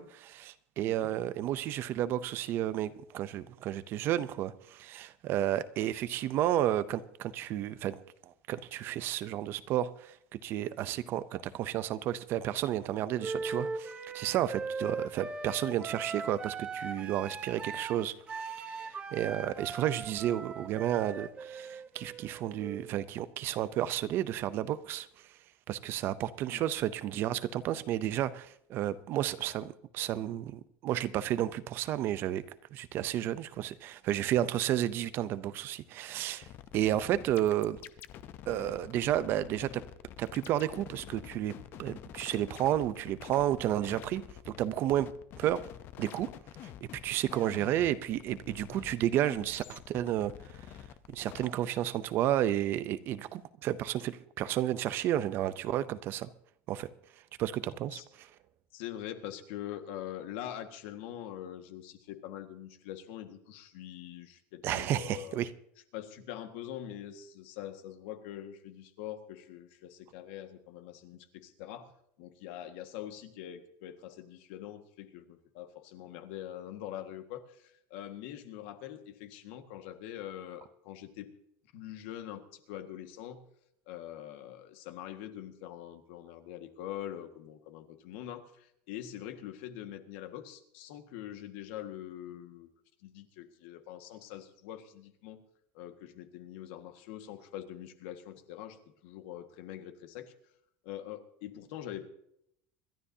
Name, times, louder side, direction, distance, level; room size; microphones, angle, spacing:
voice 1, 0.0-25.1 25.7-32.4 32.7-36.5 36.7-37.8 38.5-39.8 40.2-41.5 41.8-45.1 45.4-45.6 46.0-46.3 46.8-50.7 51.1-56.3 56.7-56.9 57.4-58.3 64.6-65.5, right 12 dB, 35° right, 0.6 m, -32 dB
Wind instrument woodwind instrument, 13.2-23.0, right 4 dB, 15° right, 1.1 m, -40 dB
sound 1, 36.4-51.5, left 11 dB, 35° left, 0.6 m, -48 dB
voice 2, 58.7-65.4 65.9-71.9 72.2-81.3 81.7-83.4 83.9-92.7 93.0-95.4 95.7-100.3 100.8-102.1, left 11 dB, 70° left, 1.7 m, -44 dB
26.5 x 12.5 x 2.8 m
cardioid pair, 175°, 6 cm